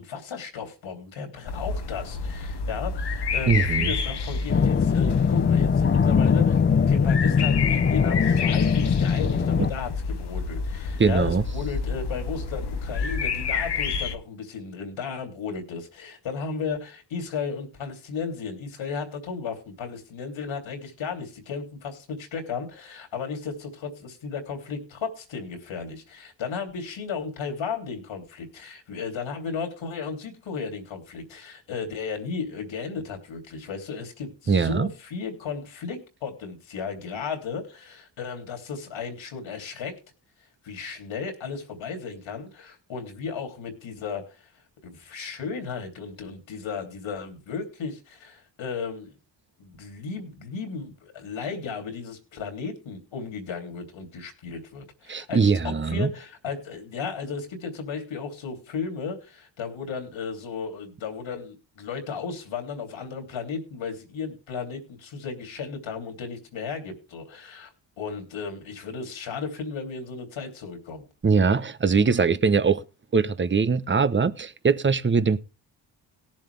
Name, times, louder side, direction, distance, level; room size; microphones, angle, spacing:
voice 1, 0.0-40.0 40.6-44.5 44.8-49.1 49.6-55.4 55.6-67.7 68.0-71.1, left 5 dB, 70° left, 3.1 m, -35 dB
sound 1, 1.4-14.1, left 4 dB, 55° left, 1.3 m, -29 dB
voice 2, 3.5-3.9 9.6-9.7 11.0-11.4 34.5-34.9 55.1-56.1 71.2-72.8 73.1-75.4, right 5 dB, 25° right, 0.9 m, -21 dB
sound 2, 4.5-9.7, left 6 dB, 25° left, 0.6 m, -21 dB
18.0 x 7.4 x 3.3 m
supercardioid pair, 55°, 48 cm